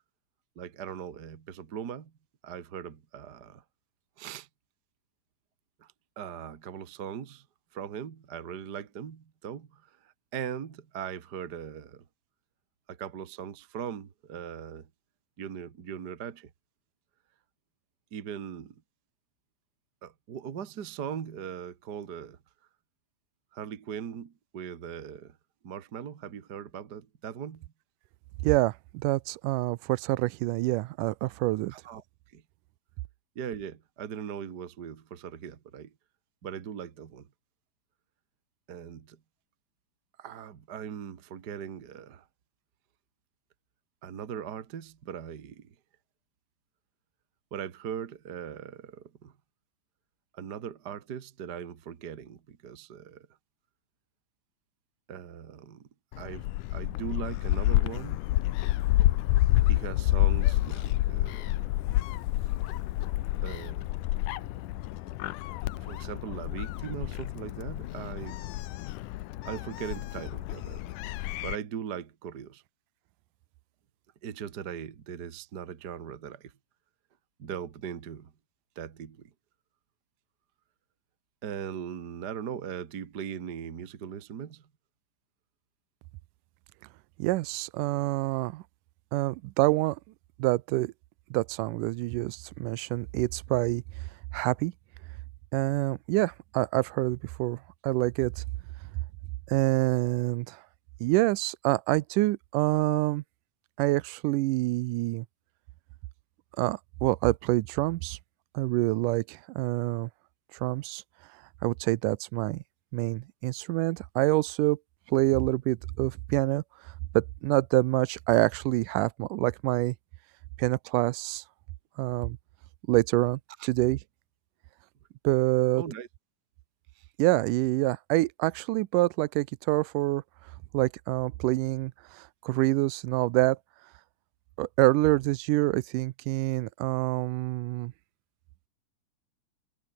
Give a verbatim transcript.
Like I don't know, uh, Peso Pluma. I've heard of, uh, a couple of songs from him. I really like them though, and I've heard uh, a couple of songs from uh, Junior Junior H. Even uh, wh- what's this song uh, called uh, Harley Quinn with uh, Marshmallow? Have you heard about that that one? Yeah, that's uh Fuerza Regida. Yeah, I, I've heard it. Oh, okay. Yeah, yeah. I didn't know it was with Fuerza Regida, but I but I do like that one. And uh, I'm forgetting uh, another artist, but I but I've heard uh, another artist that I'm forgetting because uh, um, I I do like another one. He has songs like uh, uh, for example La Víctima or something like that. I I'm forgetting the title, but, but I do like corridos. It's just that I that is not a genre that I've delved into that deeply. And I don't know. Uh, do you play any musical instruments? Yes, uh, uh that one that uh, that song that you just mentioned, it's by Happy. Um, yeah, I, I've heard it before. I like it, and yes, I, I do. Um, I actually, uh, well, I play drums. I really like uh, drums. I would say that's my main instrument. I also play a little bit of piano, but not that much. I actually have my, like my piano class um, later on today. Oh, But nice. yeah, yeah, yeah, yeah. I actually bought like a guitar for like uh, playing corridos and all that uh, earlier this year. I think in um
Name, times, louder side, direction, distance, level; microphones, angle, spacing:
voice 1, 0.5-2.1 2.4-3.6 4.2-4.5 5.8-7.4 7.7-12.0 12.9-14.9 15.4-16.5 18.1-18.8 20.0-22.4 23.5-25.4 25.6-27.7 31.7-32.4 33.3-35.9 36.4-37.3 38.7-39.2 40.2-42.3 44.0-45.7 47.5-49.3 50.3-53.3 55.1-55.9 56.2-58.3 59.7-61.7 63.4-63.9 64.4-64.5 65.8-68.4 69.4-70.8 71.4-72.6 74.2-76.5 77.4-78.3 78.7-79.3 81.4-84.6 123.6-123.7 125.7-126.1 126.9-127.1, right 8 dB, 45° right, 1.3 m, -40 dB
voice 2, 28.4-31.7 87.2-88.6 89.1-90.0 90.4-90.9 91.3-93.8 94.3-94.7 95.5-98.4 99.5-100.6 101.0-103.2 103.8-105.3 106.6-108.2 108.5-110.1 110.5-111.0 111.6-112.6 112.9-114.8 115.1-116.6 117.1-119.9 120.6-121.4 122.0-122.4 122.9-124.0 125.2-125.8 127.2-130.2 130.7-133.6 134.6-137.9, right 19 dB, 80° right, 2.1 m, -26 dB
Gull seagull, 56.1-71.6, left 16 dB, 75° left, 2.3 m, -29 dB
omnidirectional pair, 4.0 m